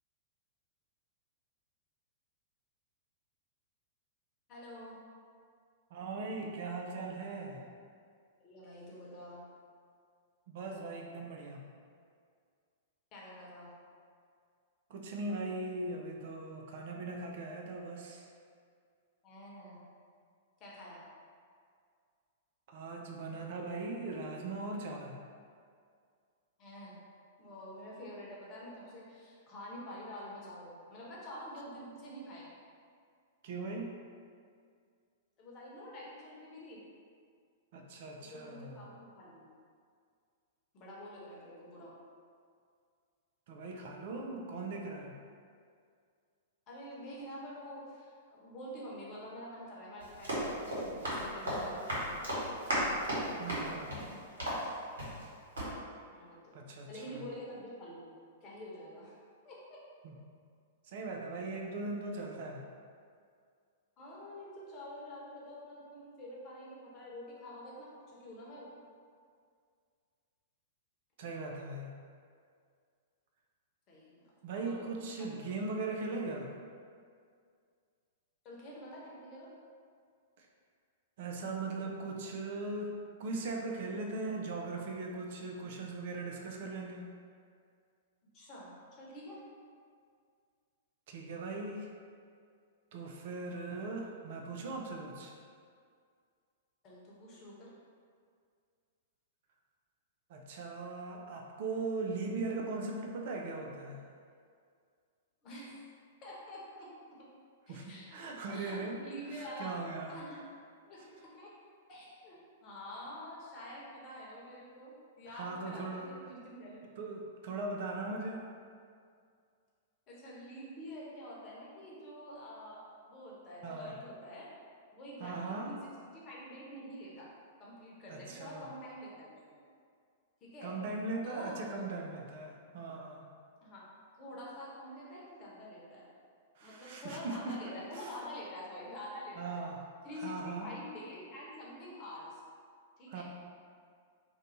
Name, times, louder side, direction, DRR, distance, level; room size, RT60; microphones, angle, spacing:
voice 1, 4.5-5.0 8.4-9.4 13.1-13.7 19.2-19.8 20.6-21.1 26.6-27.0 27.4-32.5 35.4-36.8 38.2-39.5 40.7-41.9 46.7-52.3 56.1-56.5 56.8-58.1 58.4-59.2 59.4-59.8 64.0-68.7 73.9-74.3 74.6-75.5 78.4-79.5 88.3-89.4 96.8-97.7 105.4-105.9 106.2-106.6 107.7-108.2 108.5-109.8 110.1-110.4 110.8-111.0 111.3-111.5 111.9-116.9 120.1-124.5 124.9-127.3 127.6-129.6 130.4-130.8 131.2-131.8 133.6-133.9 134.2-136.1 136.6-139.6 140.0-142.4 143.0-143.2, equal, 35° left, -5 dB, 0.9 m, -47 dB
voice 2, 5.9-7.6 10.5-11.6 14.9-18.3 22.7-25.2 33.4-33.9 37.7-38.9 43.5-45.1 53.4-53.9 56.5-57.2 60.0-60.2 60.9-62.6 71.2-71.9 74.4-76.5 80.4-80.5 81.2-87.1 91.1-91.9 92.9-95.3 100.3-104.0 107.7-109.0 109.3-110.1 115.3-116.1 117.0-118.4 123.6-123.9 125.2-125.8 128.1-128.7 130.6-133.2 136.6-138.0 139.4-139.8 140.2-140.7 143.1-143.2, right 3 dB, 55° right, 1 dB, 0.5 m, -39 dB
Run, 50.0-55.3 55.6-55.7, equal, 75° right, 1.3 m, -35 dB
2.6 x 2.3 x 3.9 m, 2.2 s
figure-of-eight pair, 105°, 0 cm